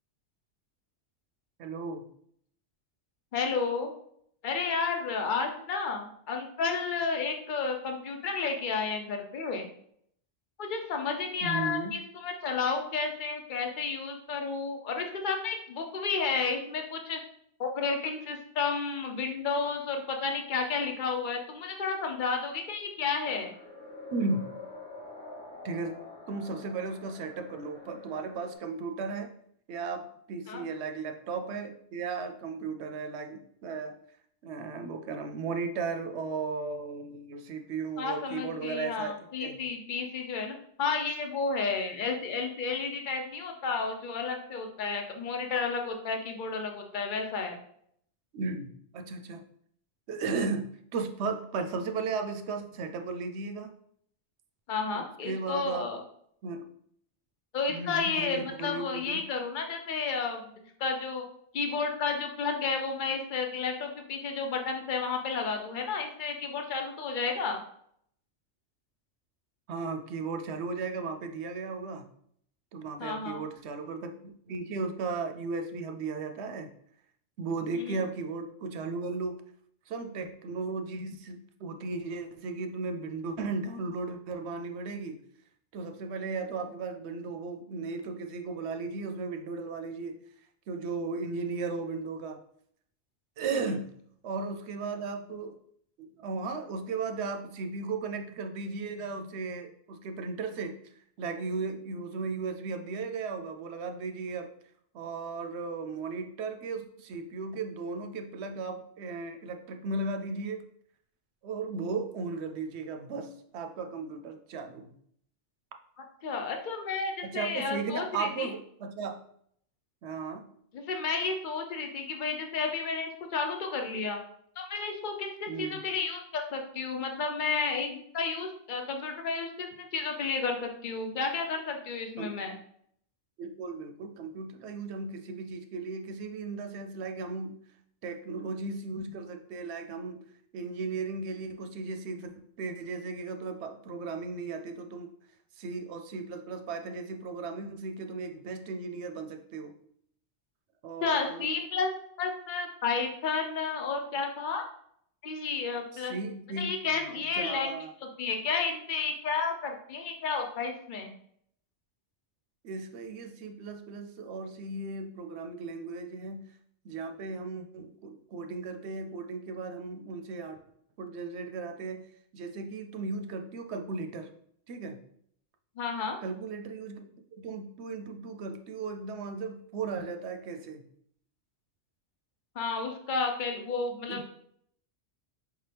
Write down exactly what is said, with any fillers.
Hello. Hello. अरे यार, आज ना अंकल एक कंप्यूटर लेके आए हैं घर पे। मुझे समझ ही नहीं आ रहा हम्म। कि इसको मैं चलाऊं कैसे, कैसे यूज करूं। और इसके साथ ना एक बुक भी है, इसमें कुछ ऑपरेटिंग सिस्टम, विंडोज और पता नहीं क्या क्या लिखा हुआ है। तुम मुझे थोड़ा समझा दोगे क्या ये क्या है? ठीक है। तुम सबसे पहले उसका सेटअप कर लो। प- तुम्हारे पास कंप्यूटर है या पीसी हाँ। है, लाइक लैपटॉप है या कंप्यूटर है, लाइक वो क्या नाम, मॉनिटर और सीपीयू हाँ और समझ कीबोर्ड वगैरह, गई। ऐसा हाँ, ऐसा- पीसी पीसी जो है ना। हाँ, ये वो है। एल एल एलईडी टाइप नहीं होता, वो जो अलग से होता है, मॉनिटर अलग होता है, कीबोर्ड अलग होता है, वैसा है। अच्छा अच्छा। तो फ- प- सबसे पहले आप इसका सेटअप कर लीजिएगा। हाँ हाँ, उसके इसको। बाद आप हम्म तो इसका हम्म, ये बोलिए मतलब बोलिए यही बोलिए। करूँ ना, जैसे अ, इसका जो कीबोर्ड का जो प्लग है वो मैं इस लैपटॉप के पीछे जो बटन है वहां पे लगा दूं, है ना? इससे कीबोर्ड चालू तो हो जाएगा। हाँ, कीबोर्ड चालू हो जाएगा, वहां पे दिया गया होगा। तो वहां पे हाँ आप हाँ। कीबोर्ड चालू कर सकते हैं। पीछे उसका यूएसबी हब दिया जाता है, वो देख के हम्म। आप कीबोर्ड को चालू कर लो। सम टेक्नोलॉजीज होती है, जैसे कि तुम्हें विंडो डाउनलोड करवानी पड़ेगी। तो सबसे पहले या तो आपके पास विंडो हो, नहीं तो किसी को बुला लीजिए, उसमें विंडो डलवा लीजिए, कि जो इंजीनियर हो विंडो का। और उसके बाद आप हाँ, उसके बाद आप सीपीयू को कनेक्ट कर दीजिएगा उससे, उसके प्रिंटर से। लाइक यू, यू उसमें यूएसबी अब दिया गया होगा, वो लगा दीजिएगा। और मॉनिटर के सीपीयू के दोनों के प्लग आप इलेक्ट्रिक में लगा दीजिए, और वो ऑन कर दीजिएगा। बस आपका कंप्यूटर चालू। अच्छा अच्छा, मैं अच्छा, जैसे आपको अ, सीखना सोच रही आपको थी। अच्छा। हाँ। जैसे मैं ये सोच रही थी कि भाई जैसे अभी मैंने इसको चालू तो कर लिया, तो मैं इसको किस किस चीजों हम्म के लिए यूज कर सकती हूँ? मतलब मैं इसका यूज, कंप्यूटर का यूज किस किस चीजों के लिए कर सकती हूँ, क्या क्या कर सकती हूँ इसमें मैं? बिल्कुल बिल्कुल, कंप्यूटर का यूज हम किसी भी चीज के लिए, किसी भी इन द सेंस, लाइक हम टेक्नोलॉजीज यूज कर सकते हैं। लाइक हम इंजीनियरिंग के लिए कुछ चीजें सीख सकते हैं, जैसे कि अगर तुम्हें प्रोग्रामिंग नहीं आती तो तुम सी और सी प्लस प्लस पाइथन जैसी प्रोग्रामिंग सीख के तुम एक बेस्ट इंजीनियर बन सकते हो। अच्छा, और सी प्लस प्लस, पाइथन और क्या कहा? C plus. सी अच्छा, सी ये कैस ये जावा, लैंग्वेज होती है क्या? इनसे ये क्या करती है, ये क्या होता है इसमें? इसमें ये सी प्लस प्लस और सी, ये प्रोग्रामिंग लैंग्वेज है, जहाँ पे हम कोडिंग करते हैं। कोडिंग के बाद हम उनसे आउटपुट जनरेट कराते हैं। जैसे कि तुम यूज करती हो कैलकुलेटर, ठीक है। हाँ हाँ। कैलकुलेटर यूज करते हो, तुम टू इंटू टू करती हो, एकदम आंसर फोर आ जाता है, कैसे? हाँ, उसका कैल वो मतलब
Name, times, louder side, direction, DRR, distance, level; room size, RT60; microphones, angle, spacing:
voice 1, 1.6-2.1 11.4-12.0 24.1-24.5 25.6-26.0 26.3-29.3 29.7-34.0 34.4-39.6 48.3-49.4 50.1-53.7 54.9-55.9 56.4-56.7 57.7-59.2 69.7-72.1 72.7-76.7 77.4-79.4 79.9-85.2 85.7-90.2 90.7-92.4 93.4-93.9 94.2-95.6 96.0-104.5 104.9-110.6 111.4-114.9 117.2-119.2 120.0-120.4 125.5-125.8 132.2-132.5 133.4-137.6 138.0-140.2 140.5-142.3 142.6-145.1 145.5-149.8 150.8-151.5 155.9-156.7 157.0-157.9 162.6-166.5 166.8-170.6 171.0-172.1 172.3-174.3 174.7-175.0 176.2-177.1 177.4-180.8 184.1-184.2, right 4 dB, 75° right, 5 dB, 0.8 m, -36 dB
voice 2, 3.3-3.9 4.4-9.7 10.6-17.2 17.6-23.5 30.5-30.6 38.0-47.6 54.7-56.0 57.5-61.2 61.5-67.6 73.0-73.4 77.7-78.0 93.5-93.7 116.2-118.5 120.7-124.2 124.6-132.6 151.0-151.9 152.2-154.7 155.2-156.1 156.6-157.7 158.0-161.1 175.8-176.2 182.6-184.2, left 4 dB, 50° left, 4 dB, 0.8 m, -32 dB
sound 1, 23.2-28.6, left 2 dB, 10° right, 0.7 m, -46 dB
4.8 x 2.8 x 3.3 m, 0.66 s
omnidirectional pair, 1.2 m